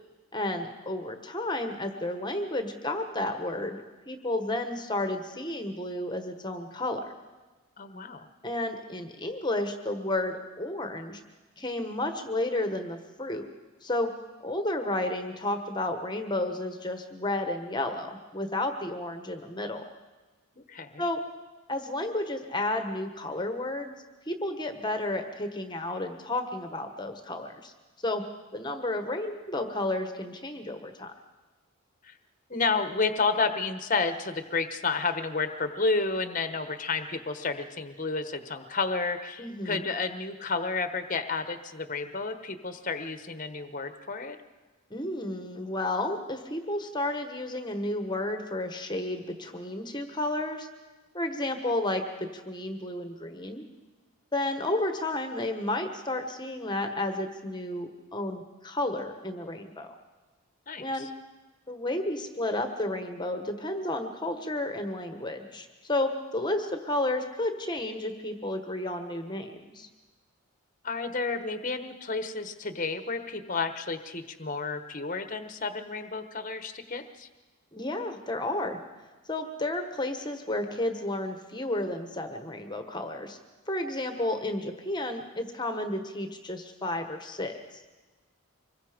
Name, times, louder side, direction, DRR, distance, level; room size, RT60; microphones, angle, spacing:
voice 1, 0.3-7.1 8.4-11.2 11.6-13.5 13.8-14.1 14.4-19.9 21.0-21.2 21.7-24.0 24.3-27.7 28.0-28.2 28.5-31.1 39.4-39.9 44.9-50.7 51.1-53.7 54.3-59.9 60.8-61.1 61.7-69.9 77.7-78.8 79.3-83.4 83.7-87.8, left 1 dB, 20° left, 7 dB, 1.3 m, -32 dB
voice 2, 7.8-8.3 20.7-21.0 32.0-32.1 32.5-44.4 60.7-61.1 70.8-77.3, left 4 dB, 35° left, 8 dB, 1.2 m, -31 dB
25.0 x 22.0 x 5.1 m, 1.2 s
head